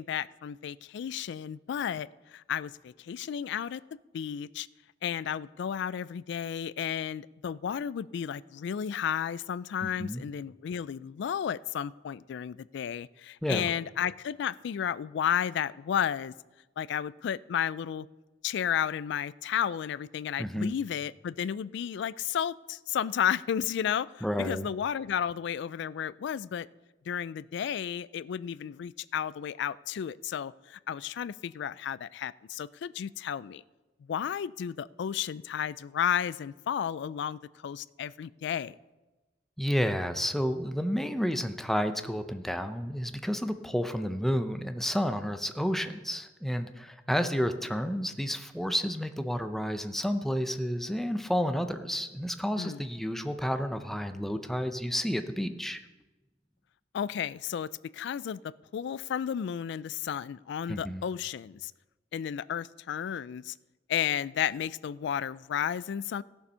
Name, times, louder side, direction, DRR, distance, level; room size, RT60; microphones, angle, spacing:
voice 1, 0.0-3.8 4.1-4.7 5.0-16.3 16.8-18.1 18.4-26.7 27.1-33.6 34.1-38.7 52.6-52.8 56.9-57.7 57.9-61.7 62.1-63.5 63.9-66.2, left 8 dB, 65° left, 20 dB, 0.3 m, -33 dB
voice 2, 20.4-20.7 24.2-24.7 39.6-55.8 60.7-61.0, equal, ahead, 8 dB, 0.6 m, -31 dB
16.0 x 7.0 x 5.5 m, 1.1 s
head